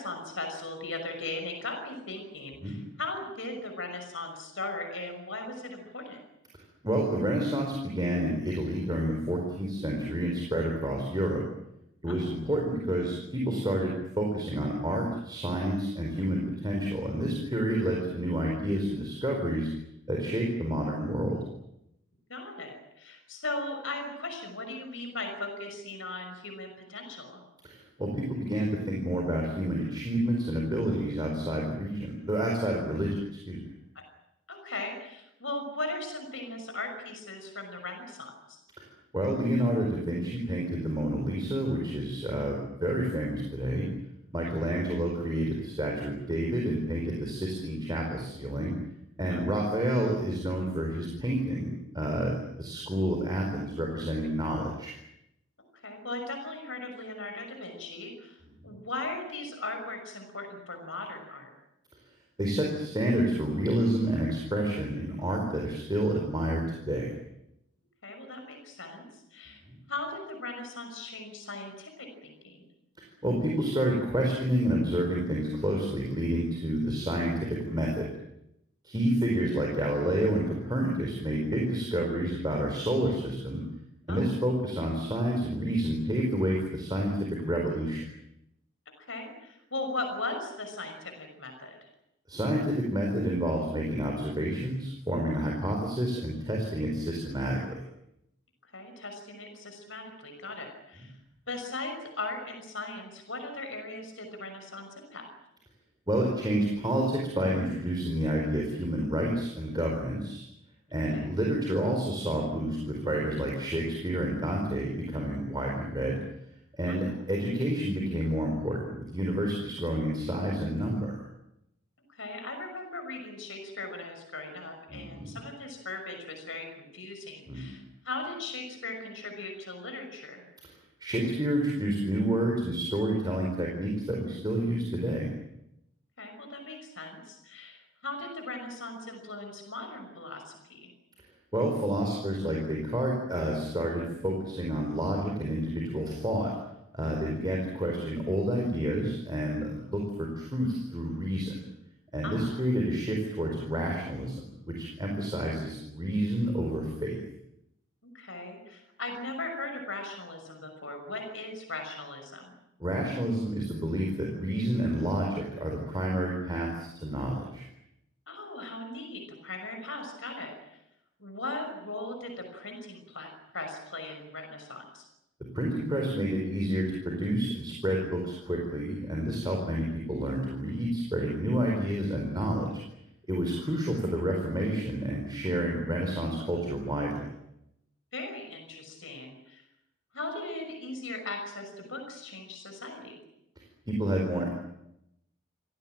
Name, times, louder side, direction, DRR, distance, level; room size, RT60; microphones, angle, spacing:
voice 1, 0.0-6.2 12.1-12.3 22.3-27.4 33.9-34.0 34.5-38.6 44.4-44.8 49.3-49.6 55.8-58.4 58.6-61.5 68.0-69.6 69.9-72.6 84.1-84.4 89.0-91.9 98.6-101.1 101.5-105.3 111.1-111.3 116.9-117.2 122.1-130.4 136.2-140.9 152.2-152.6 158.0-162.5 168.3-170.8 171.2-175.0 188.1-189.6 190.1-193.2, left 2 dB, 80° left, 5 dB, 6.0 m, -38 dB
voice 2, 6.8-11.4 12.0-19.7 20.1-21.4 27.6-33.7 38.8-38.9 39.1-43.9 44.3-48.7 49.2-54.9 62.4-67.1 69.7-69.8 73.2-78.1 78.8-83.6 84.1-88.0 92.3-97.7 106.1-110.5 110.9-116.2 116.7-121.2 124.9-125.4 127.5-127.8 131.0-135.3 141.5-146.5 146.9-151.5 152.1-157.2 162.8-167.7 175.5-182.8 183.3-187.3 193.9-194.5, right 1 dB, 20° right, 0 dB, 4.6 m, -29 dB
28.0 x 17.5 x 9.1 m, 0.81 s
head